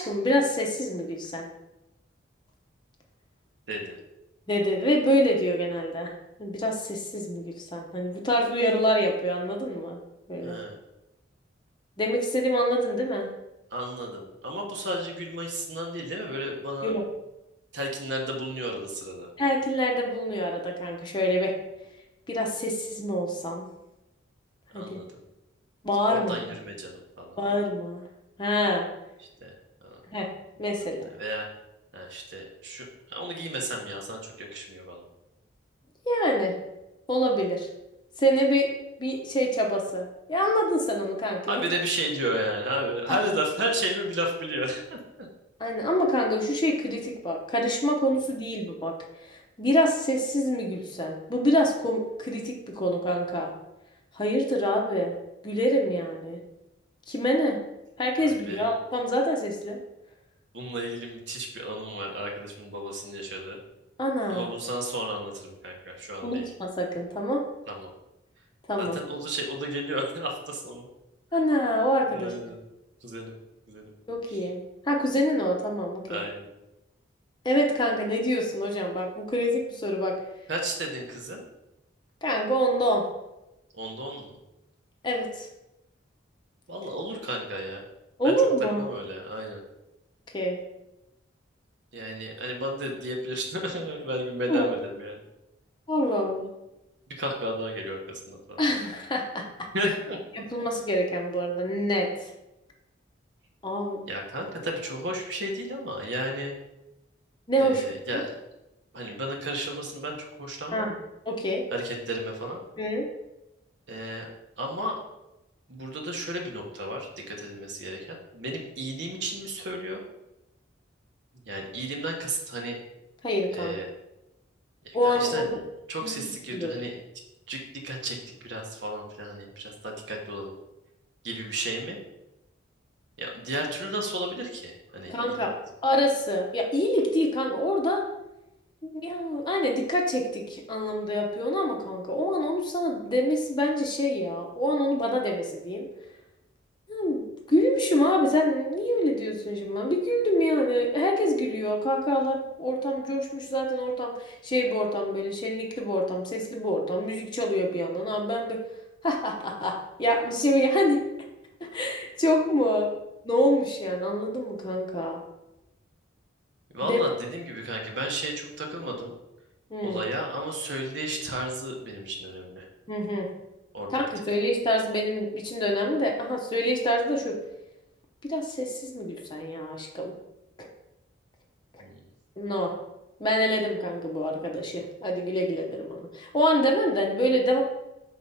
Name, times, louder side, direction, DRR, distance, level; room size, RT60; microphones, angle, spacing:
voice 1, 0.0-1.5 4.5-6.1 6.4-10.0 10.3-10.6 12.0-13.3 16.8-17.0 19.4-21.5 22.3-23.6 24.7-25.0 25.8-26.4 27.4-28.0 28.4-28.8 30.1-30.3 30.6-31.1 36.0-36.5 37.1-37.7 38.2-38.7 39.0-41.6 43.1-43.2 45.6-48.9 49.2-53.5 54.1-55.1 55.4-56.4 57.1-57.6 58.0-59.8 64.0-64.5 66.2-67.4 68.7-69.0 71.3-72.3 74.1-74.6 74.9-76.2 77.4-80.2 82.2-83.0 85.0-85.5 88.2-88.9 90.3-90.6 94.5-94.7 95.9-96.5 98.6-99.4 100.5-102.3 103.6-104.0 107.5-107.8 108.1-108.2 110.7-110.9 111.3-111.6 112.8-113.1 123.2-123.8 124.9-125.6 126.0-126.2 126.5-126.7 135.1-135.5 135.8-138.0 138.8-145.9 146.9-158.6 159.0-161.0 161.6-162.9 163.2-165.2 166.8-167.0 169.7-170.0 172.9-173.3 173.9-177.4 178.2-180.1 180.6-180.7 182.4-182.7 183.2-187.6, equal, 25° left, 1 dB, 0.8 m, -26 dB
voice 2, 3.7-4.0 10.4-10.8 13.7-16.9 17.7-19.3 24.7-25.2 26.1-27.4 29.2-29.5 29.8-30.0 30.8-31.5 31.9-35.1 41.5-45.3 58.2-58.7 60.5-63.6 64.3-66.4 67.7-67.9 68.8-70.9 72.1-72.6 73.0-73.4 73.7-73.9 74.3-74.4 76.1-76.5 80.5-81.4 83.7-84.4 86.7-87.8 88.2-88.3 88.8-89.6 91.9-95.2 97.2-98.6 99.7-100.2 104.0-106.5 107.6-108.3 108.9-110.9 111.7-112.6 113.9-114.3 114.6-115.0 115.7-120.0 121.4-122.8 123.5-123.9 124.8-125.5 125.9-127.0 127.5-128.2 128.4-130.5 131.2-132.0 133.2-135.4 166.7-169.1 169.8-172.7 173.7-174.0 181.8-182.0, right 1 dB, 65° right, 1 dB, 1.2 m, -33 dB
4.6 x 4.0 x 5.6 m, 0.93 s
head